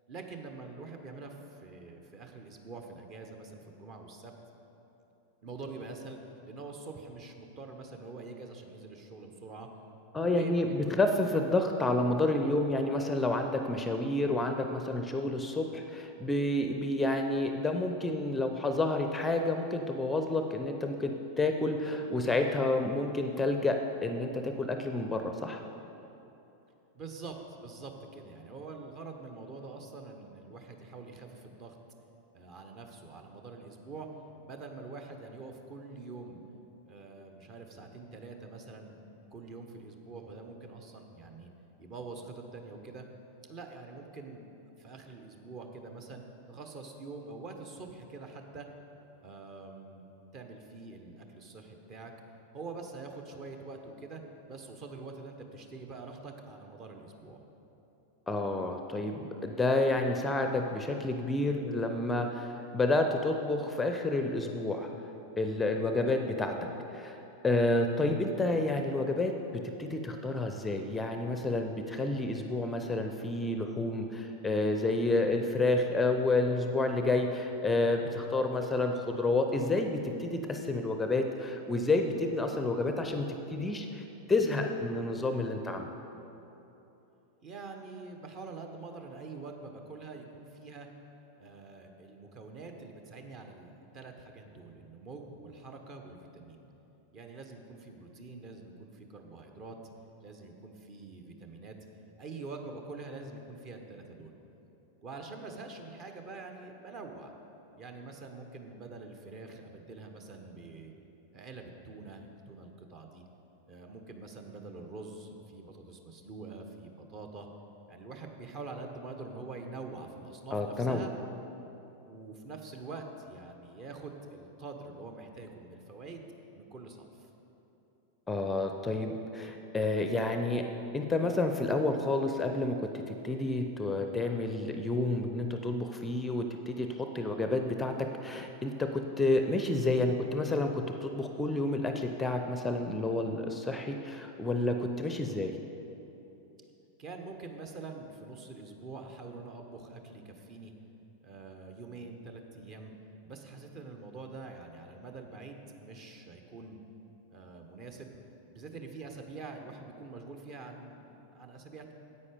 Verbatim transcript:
لكن لمّا الواحد بيعملها في في آخر الأسبوع في الأجازة مثلًا في الجمعة والسبت، الموضوع بيبقى أسهل، لإن هو الصبح مش مضطر مثلًا إن هو يجهز عشان ينزل الشغل بسرعة، آه، يعني ويبقى بتخفِّف الضغط على مدار اليوم، يعني مثلًا لو عندك مشاوير وعندك مثلًا شغل الصبح ب ب يعني ده ممكن لو ح ظهرت حاجة ممكن تبوّظ لك إن أنت ممكن تاكل، وساعتها ممكن تلجأ إن أنت تاكل أكل من برّه، صح؟ بالضبط، بالضبط كده، يعني هو الغرض من الموضوع ده أصلًا إن الواحد يحاول يخفِّف الضغط آآ على نَفْسه على مدار الأسبوع، بدل ما الواحد يعني يُقف كل يوم آآ مش عارف ساعتين تلاتة مثلًا كل يوم في الأسبوع، وده ممكن أصلًا يعني يبوّظ خطط تانية وكده، لأ يعني ممكن في آخر الأسبوع كده مثلًا تخصّص يوم أو وقت الصبح كده حتى آمم، تعمل فيه الأكل الصحّي بتاعك، هو بس هياخد شوية وقت وكده، بس قصاد الوقت ده أنت بتشتري بقى راحتك على مدار الأسبوع. آه، طيب ده يعني ساعدك بشكل كبير لمّا بدأت تطبخ في آخر الأسبوع ال الوجبات بتاعتك. آآ، طيب أنت يعني الوجبات بتبتدي تختارها إزاي؟ يعني مثلًا بتخلّي أسبوع مثلًا فيه لحوم آآ، زي الفراخ أو الأسبوع اللي جاي آآ، بتختار مثلًا خضروات، إزاي بتبتدي تقسّم الوجبات، وإزاي بتبني أصلًا الوجبات عشان ما تبتديش تزهق من النظام اللي أنت عامله؟ يعني باحاول على قد ما أقدر إن أي وجبة باكلها يكون فيها آآ، المكونات اللي بتساعدني على التلات حاجات دول، النمو والحركة والفيتامين، يعني لازم يكون في بروتين، لازم يكون في كربوهيدرات، لازم يكون في فيتامينات، أي وجبة باكلها لازم يكون فيها التلاتة دول. وعلشان ما ازهقش من حاجة بقى يعني بانوّع، يعني مثلًا ممكن بدل الفراخ أبدّلها مثلًا بعلب التونة، التونة القطع دي، آآ ممكن مثلًا بدل الرز في بطاطس مسلوقة، في بطاطا، يعني الواحد بيحاول على قد ما يقدر إن هو ينوّع في آه، الأصناف نفسها، التنوع. وفي نفس الوقت يعني ياخد القدر اللي هو محتاجه من الفوايد من كل صنف. آه، طيب آآ يعني أنت مثلًا في الأول خالص قبل ما كنت تبتدي ت تعمل يوم إن أنت تطبخ فيه وتبتدي تحط الوجبات بتاعتك، أنت كنت ماشي إزاي؟ يعني كنت مثلًا كنت بتطبخ كل يوم الأكل بتاعك مثلًا اللي هو ال الصحّي والّا كنت ماشي إزاي؟ كان ممكن مثلًا في نُص الأسبوع أحاول إن أنا أطبخ أكل يكفّيني آآ يومين، تلات أيام، بس حسيت إن الموضوع ده يعني على المدى البعيد مش هيكون آآ مناسب، بالذات إن في أسابيع الواحد بيكون مشغول فيها عن عن أسابيع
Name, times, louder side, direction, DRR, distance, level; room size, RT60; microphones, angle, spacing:
voice 1, 0.1-4.3 5.4-6.2 6.4-9.7 10.2-10.9 26.9-31.8 32.3-34.1 34.4-36.4 36.8-39.0 39.3-41.5 41.8-43.1 43.5-44.4 44.8-46.2 46.5-48.7 49.2-50.0 50.3-52.1 52.5-54.2 54.5-57.4 87.4-90.9 91.3-96.7 97.1-99.8 100.2-101.8 102.2-104.4 105.0-107.3 107.8-110.9 111.3-113.2 113.7-117.5 117.9-121.1 122.0-126.3 126.5-127.3 147.0-150.7 151.2-152.9 153.2-156.8 157.3-158.1 158.5-161.9, right 3 dB, 35° right, 4 dB, 1.0 m, -45 dB
voice 2, 10.1-25.6 58.3-64.9 65.4-85.9 120.5-121.1 128.3-130.7 130.9-145.6, left 2 dB, 10° left, 5 dB, 0.6 m, -30 dB
9.8 x 8.2 x 5.1 m, 3.0 s
figure-of-eight pair, 90°, 0 cm